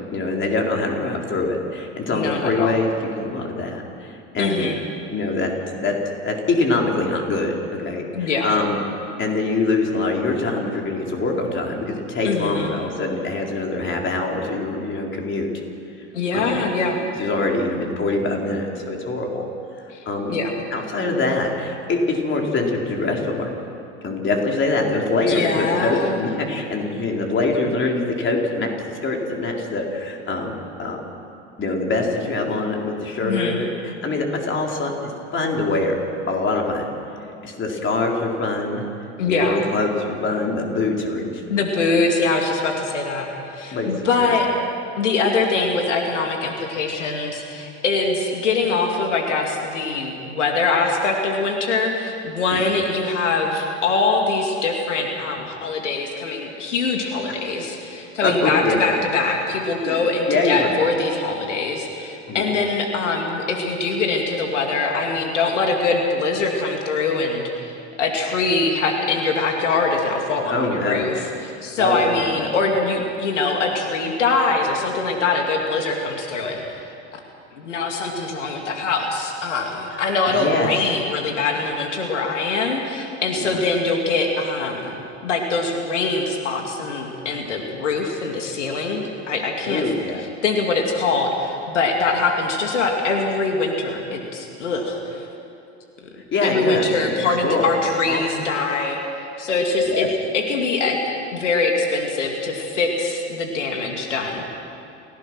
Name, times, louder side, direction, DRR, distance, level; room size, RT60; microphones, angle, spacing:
voice 1, 0.1-4.7 5.1-5.5 5.8-6.0 6.2-8.8 9.2-15.5 16.3-16.6 17.0-19.4 19.8-20.3 20.7-23.5 24.0-28.7 29.0-31.0 31.6-36.9 37.4-38.8 39.3-41.4 43.7-44.3 52.5-52.6 57.3-57.4 58.2-58.8 59.8-60.8 62.3-62.5 70.5-71.1 71.8-72.5 80.0-80.7 83.4-83.6 89.6-90.3 96.3-97.8 98.1-98.2 99.9-100.1, left 3 dB, 35° left, 1 dB, 4.2 m, -24 dB
voice 2, 2.1-2.7 4.4-4.8 8.1-8.5 12.2-12.7 16.1-17.0 19.9-20.0 20.3-20.6 25.3-26.2 33.2-33.6 39.2-39.6 41.5-43.3 43.5-44.5 45.0-76.6 77.6-89.8 90.2-95.2 96.4-99.0 99.4-100.1 100.3-101.0 101.3-104.5, left 3 dB, 85° left, 2 dB, 2.6 m, -23 dB
29.0 x 17.0 x 6.2 m, 2.6 s
hypercardioid pair, 85°, 35 cm